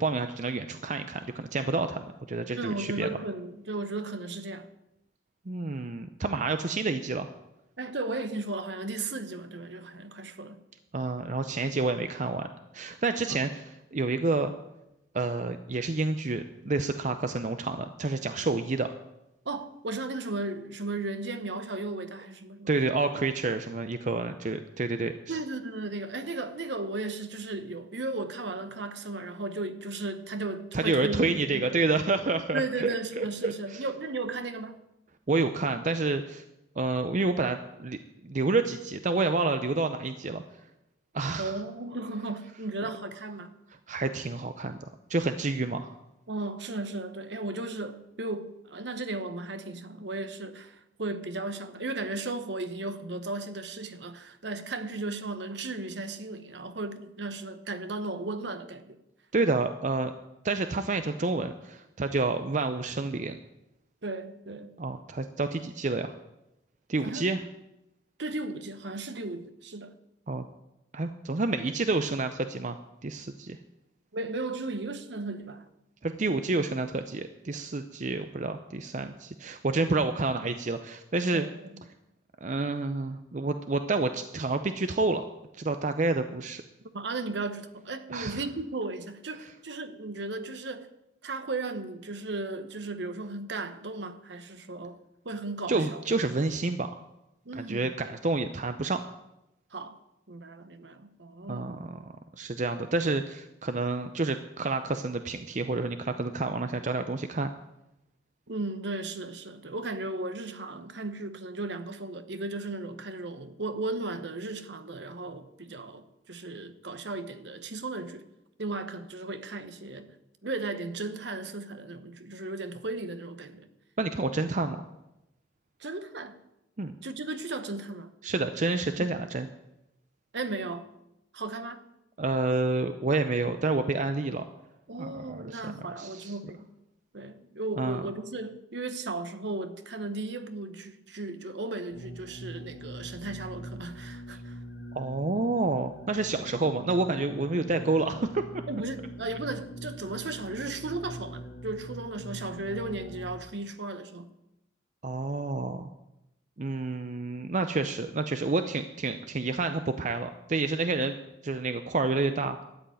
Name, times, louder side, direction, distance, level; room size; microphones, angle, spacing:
voice 1, 0.0-3.1 5.5-7.3 10.9-12.5 12.7-14.5 15.1-18.9 22.7-25.4 30.7-33.8 35.3-36.4 36.8-38.0 38.2-40.4 41.1-41.6 43.9-45.9 59.3-60.1 60.4-63.4 64.8-66.1 66.9-67.4 70.3-70.4 70.9-73.6 76.0-81.5 82.4-85.3 85.5-86.6 88.1-88.4 95.7-97.0 97.5-99.0 101.5-102.0 102.4-107.5 124.0-124.8 126.8-126.9 128.2-129.5 132.2-134.4 135.0-135.7 136.0-136.3 137.8-138.0 144.9-148.6 155.0-155.9 156.6-161.2 161.4-162.6, right 3 dB, 40° right, 0.6 m, -29 dB
voice 2, 2.5-4.7 7.8-10.6 13.3-13.4 19.4-22.7 25.3-31.8 32.5-34.8 41.4-43.5 46.3-59.0 64.0-64.7 67.0-67.3 68.2-69.9 74.1-75.7 81.3-81.8 86.9-90.9 91.2-95.0 95.2-96.0 97.4-97.9 99.7-100.0 100.3-101.8 108.5-118.2 118.6-120.1 120.4-123.7 125.8-126.4 127.0-128.1 129.0-129.2 130.3-130.9 131.3-131.8 134.9-136.7 137.1-144.6 148.7-154.3, right 2 dB, 65° right, 1.0 m, -35 dB
sound 1, 141.9-153.4, right 1 dB, 60° left, 2.1 m, -43 dB
12.5 x 8.0 x 9.2 m
head